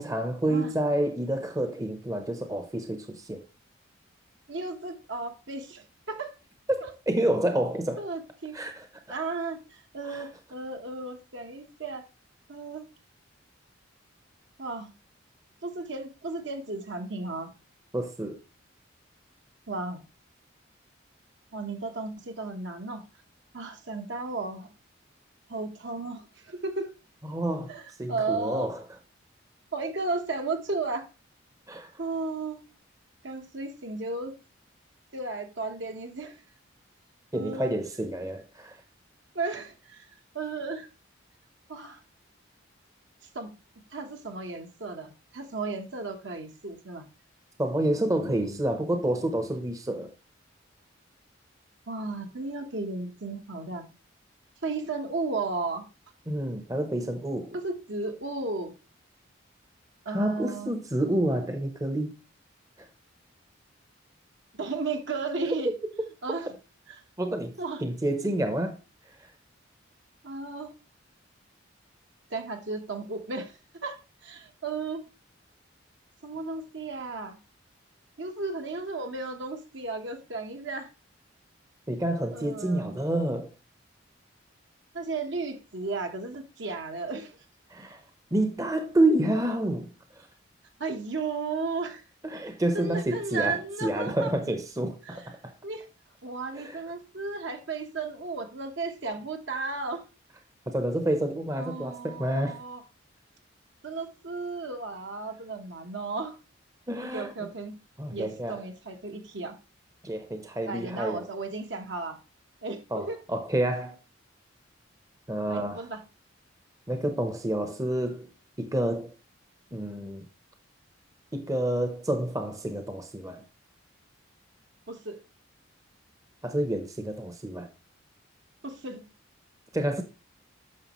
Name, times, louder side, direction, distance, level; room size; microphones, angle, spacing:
voice 1, 0.0-3.4 6.7-8.1 8.5-8.9 10.1-10.3 17.9-18.4 27.2-27.7 28.0-28.8 31.7-31.9 37.3-38.8 47.6-50.1 56.3-57.5 60.1-62.1 67.2-68.8 81.9-83.5 87.7-88.0 88.3-89.9 92.2-95.5 96.5-96.8 100.7-102.6 106.9-107.3 108.0-108.6 110.0-111.3 112.9-114.0 115.3-115.8 116.9-118.3 118.6-119.1 119.7-120.2 121.3-123.4 126.4-127.7 129.7-130.0, right 1 dB, 15° right, 0.8 m, -29 dB
voice 2, 4.5-6.4 6.8-6.9 8.0-8.6 9.1-12.0 12.5-12.9 14.6-14.9 15.6-17.5 19.7-20.0 21.5-23.0 23.5-24.7 25.5-26.9 27.7-28.7 29.7-31.1 32.0-32.6 33.2-34.3 35.1-36.4 37.3-37.8 39.3-40.1 40.3-40.9 41.7-42.0 43.3-43.5 43.9-47.1 51.9-53.9 54.6-55.9 57.5-58.7 60.0-60.7 64.5-65.7 66.2-66.5 66.9-67.0 67.6-67.8 70.2-70.7 72.3-75.0 76.2-77.4 78.2-80.9 82.3-83.0 84.9-87.4 90.8-92.0 92.7-94.3 95.0-95.2 95.6-95.9 96.2-100.0 101.5-102.8 103.8-106.3 107.1-107.7 108.1-109.6 110.7-112.2 112.6-113.2 115.5-116.0 124.9-125.2 128.6-129.0, right 3 dB, 65° right, 1.2 m, -34 dB
9.4 x 6.3 x 3.0 m
head